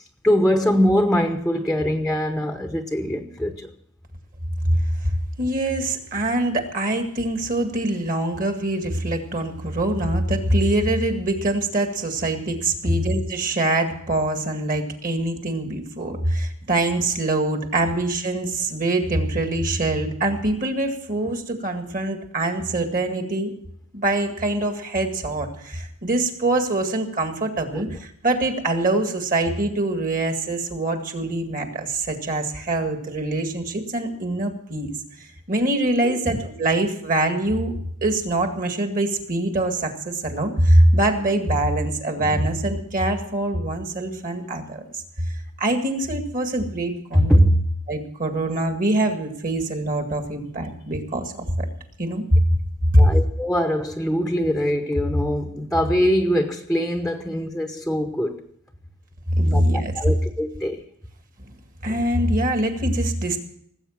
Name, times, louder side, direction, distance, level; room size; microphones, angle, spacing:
voice 1, 0.2-3.7 12.8-13.0 27.8-27.9 36.0-36.4 47.1-47.6 53.0-58.4 59.5-59.6 60.0-60.8, equal, ahead, 0.8 m, -22 dB
voice 2, 5.4-23.5 23.9-34.9 35.5-37.7 38.0-44.8 45.6-47.4 47.9-51.7 52.0-52.4 52.9-53.1 59.3-60.1 61.8-63.4, right 1 dB, 40° right, 2.0 m, -23 dB
18.5 x 8.2 x 7.3 m
head